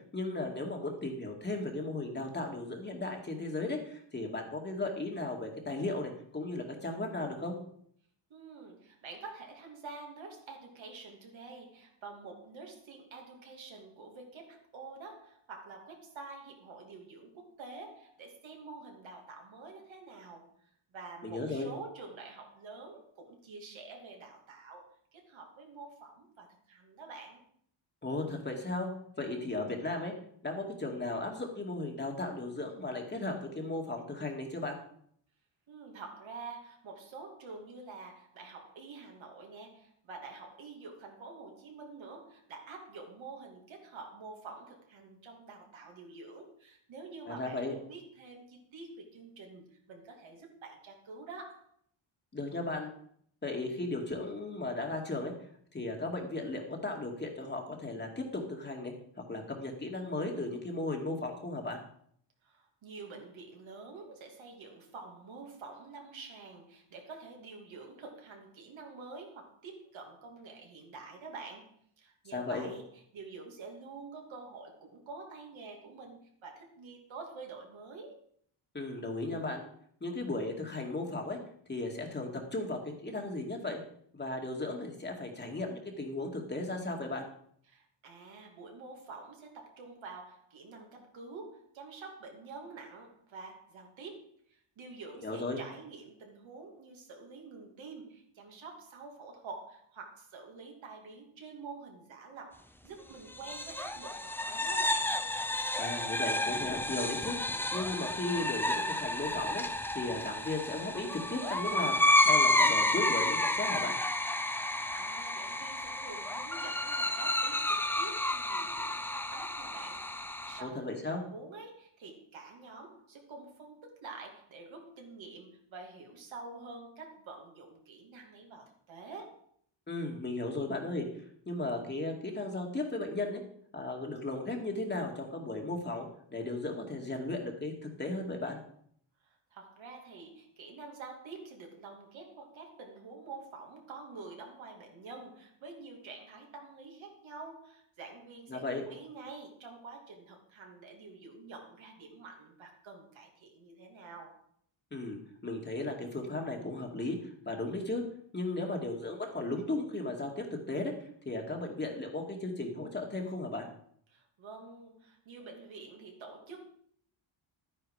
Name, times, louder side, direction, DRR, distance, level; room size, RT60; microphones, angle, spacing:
voice 1, 0.1-7.6 21.2-21.7 28.0-28.9 29.2-30.1 30.4-34.8 47.3-47.8 52.3-52.9 53.4-55.3 55.7-58.9 59.3-61.8 72.3-72.7 78.7-79.6 80.0-81.4 81.7-83.8 84.1-87.3 95.2-95.6 105.8-107.4 107.7-109.7 109.9-113.9 120.6-121.2 129.9-131.1 131.5-133.4 133.7-138.6 148.5-148.8 154.9-158.0 158.3-160.9 161.3-163.7, left 2 dB, 20° left, 2 dB, 2.3 m, -36 dB
voice 2, 8.3-27.4 29.2-29.8 35.7-51.7 62.4-78.2 87.7-105.2 114.5-120.9 121.3-129.5 139.2-154.4 164.1-166.6, right 4 dB, 65° right, 1 dB, 2.9 m, -48 dB
sound 1, 103.3-120.6, left 1 dB, 5° left, 0.8 m, -31 dB
12.0 x 9.9 x 5.0 m, 0.62 s
wide cardioid pair, 145°, 49 cm